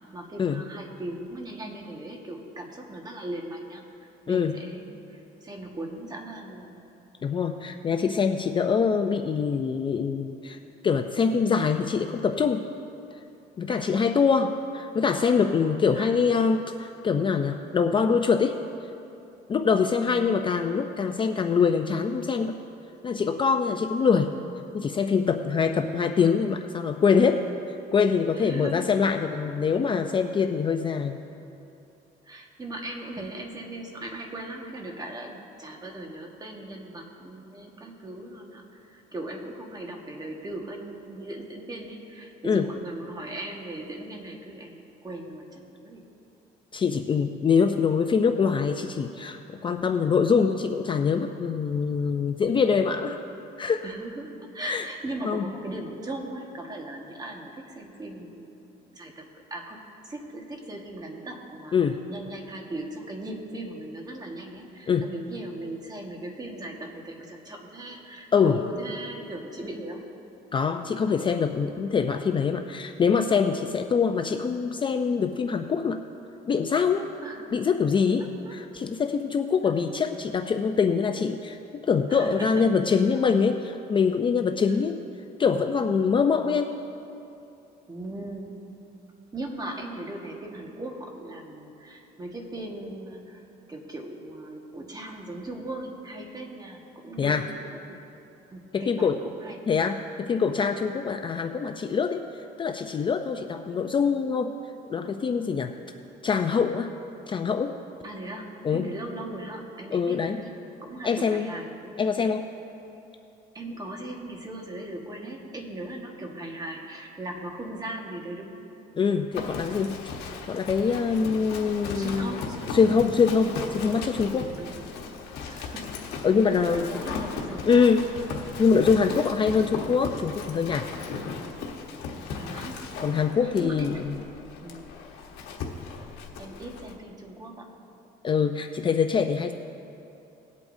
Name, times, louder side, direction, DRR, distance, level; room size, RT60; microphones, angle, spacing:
voice 1, 0.1-6.8 13.7-14.0 15.9-16.1 19.7-19.8 28.3-28.8 32.3-46.0 53.8-58.5 58.9-59.8 60.0-61.7 62.1-70.0 77.2-77.6 78.2-78.5 79.6-79.7 82.1-82.7 83.1-83.2 87.9-88.8 89.3-97.4 97.9-98.0 98.5-99.6 108.0-110.5 110.8-112.0 113.5-118.6 121.9-122.8 124.4-124.9 125.5-126.0 126.5-127.9 132.3-132.9 133.4-134.0 134.6-134.9 136.4-137.7, right 1 dB, 25° right, 1 dB, 1.5 m, -38 dB
voice 2, 4.3-4.6 7.2-10.6 10.8-12.6 13.6-18.6 19.5-22.5 23.0-24.3 24.7-27.4 27.9-31.2 42.4-42.7 46.7-53.2 53.6-53.9 54.6-54.9 55.3-55.5 61.7-62.0 64.9-65.1 68.3-68.6 70.5-76.0 76.5-77.1 77.5-81.6 81.9-85.0 85.4-86.7 97.2-97.5 98.7-99.2 99.7-102.2 102.6-104.5 104.9-105.7 106.2-106.9 107.3-107.8 108.6-108.9 109.9-110.4 111.0-111.5 112.0-112.5 119.0-120.0 120.5-122.4 122.7-124.5 126.2-126.9 127.7-128.0 128.6-130.9 133.0-134.2 138.2-139.5, left 5 dB, 30° left, 6 dB, 0.4 m, -24 dB
Livestock farm animals working animals, 119.3-136.9, left 5 dB, 80° left, 1.2 m, -37 dB
19.5 x 8.2 x 2.7 m, 2.8 s
cardioid pair, 110°, 17 cm